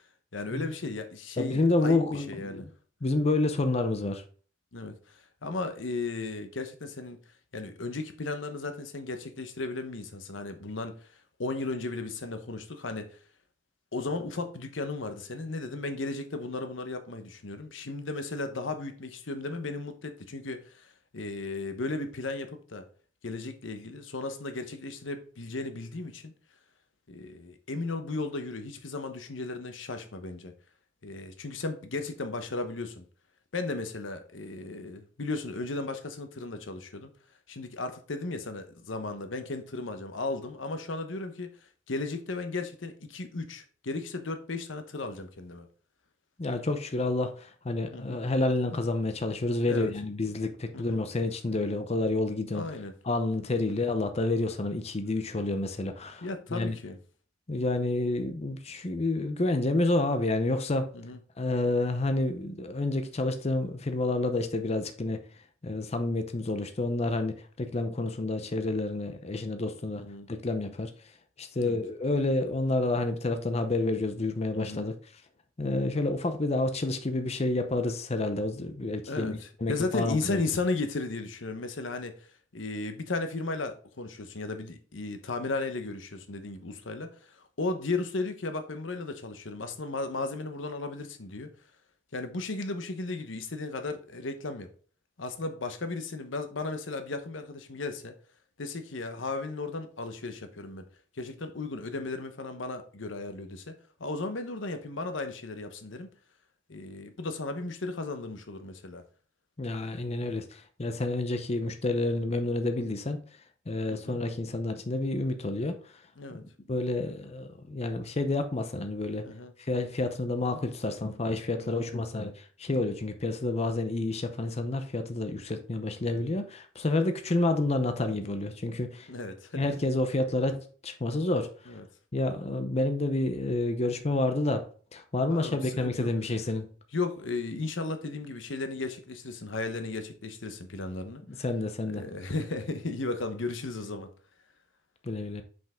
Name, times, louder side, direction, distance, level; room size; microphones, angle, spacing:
voice 1, 0.3-2.7 4.7-7.2 7.5-13.0 13.9-22.8 23.2-26.3 27.1-30.5 31.0-33.0 33.5-37.1 37.5-41.5 41.9-45.7 47.9-48.2 49.7-49.9 50.7-51.0 52.5-52.9 53.5-53.8 56.2-57.0 60.9-61.2 69.9-70.3 71.6-71.8 74.5-74.9 79.1-82.1 82.5-91.5 92.1-94.7 95.2-98.1 98.6-100.8 101.1-103.7 104.0-106.1 106.7-109.0 113.9-114.2 116.2-116.4 119.2-119.5 121.6-121.9 126.1-126.4 128.0-128.2 129.1-129.6 131.7-131.9 135.3-136.1 136.9-141.2 141.9-144.1, left 3 dB, 90° left, 1.0 m, -35 dB
voice 2, 1.4-2.7 3.0-4.2 46.4-52.7 53.1-56.8 57.5-60.9 61.4-65.2 65.6-70.9 71.4-74.9 75.6-80.4 109.6-113.2 113.7-115.8 116.7-119.3 119.6-129.1 129.5-131.7 132.1-136.7 141.3-142.0 145.0-145.4, left 2 dB, 35° left, 0.6 m, -29 dB
5.8 x 5.3 x 3.6 m
head